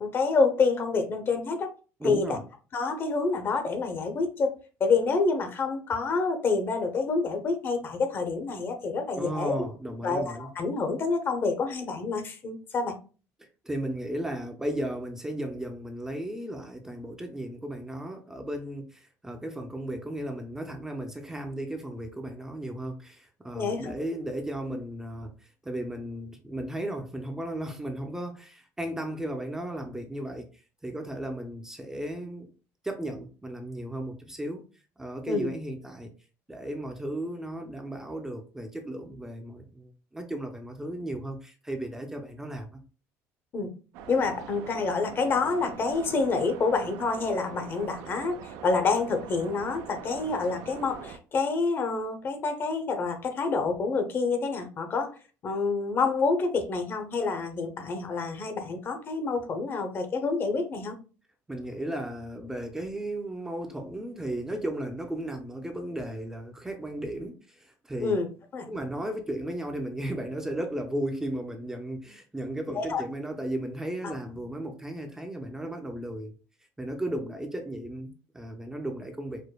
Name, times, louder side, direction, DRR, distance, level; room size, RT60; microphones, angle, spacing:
voice 1, 0.0-1.7 2.0-2.4 2.7-9.6 10.0-13.0 23.5-23.9 35.3-35.5 43.5-43.7 44.1-55.1 55.4-61.0 68.0-68.3 68.5-68.7 72.7-73.0 74.0-74.1, left 4 dB, 40° left, 7 dB, 0.7 m, -27 dB
voice 2, 2.0-2.4 9.1-10.5 13.4-32.5 32.8-34.6 35.0-36.1 36.5-42.8 61.5-68.2 68.7-76.3 76.8-79.4, right 1 dB, 10° right, 4 dB, 0.5 m, -35 dB
sound 1, 43.9-51.2, right 8 dB, 80° right, 0.5 m, -43 dB
5.0 x 2.1 x 2.2 m, 0.36 s
cardioid pair, 130°, 6 cm